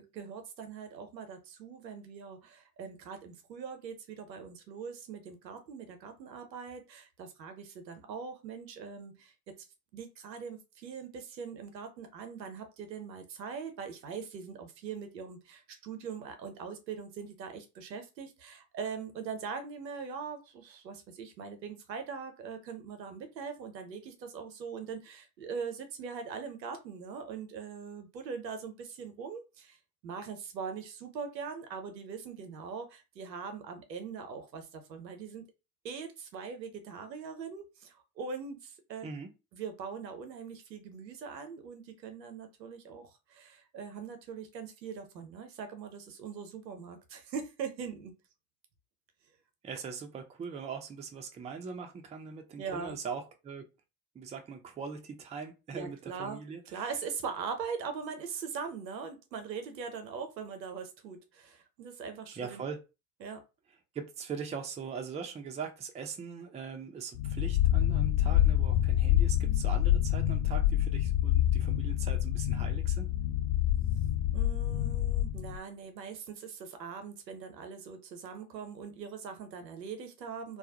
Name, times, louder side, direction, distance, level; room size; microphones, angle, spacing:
voice 1, 0.0-9.3 9.9-29.8 30.0-35.4 35.8-39.0 39.5-48.1 52.6-53.0 55.7-56.4 56.7-62.6 63.2-63.4 74.3-80.6, right 6 dB, 85° right, 0.6 m, -41 dB
voice 2, 49.6-53.7 54.2-56.8 62.4-62.8 63.9-73.1, right 6 dB, 15° right, 0.4 m, -41 dB
sound 1, 67.1-75.6, left 12 dB, 60° left, 0.6 m, -27 dB
2.3 x 2.0 x 2.7 m
figure-of-eight pair, 65°, 50 cm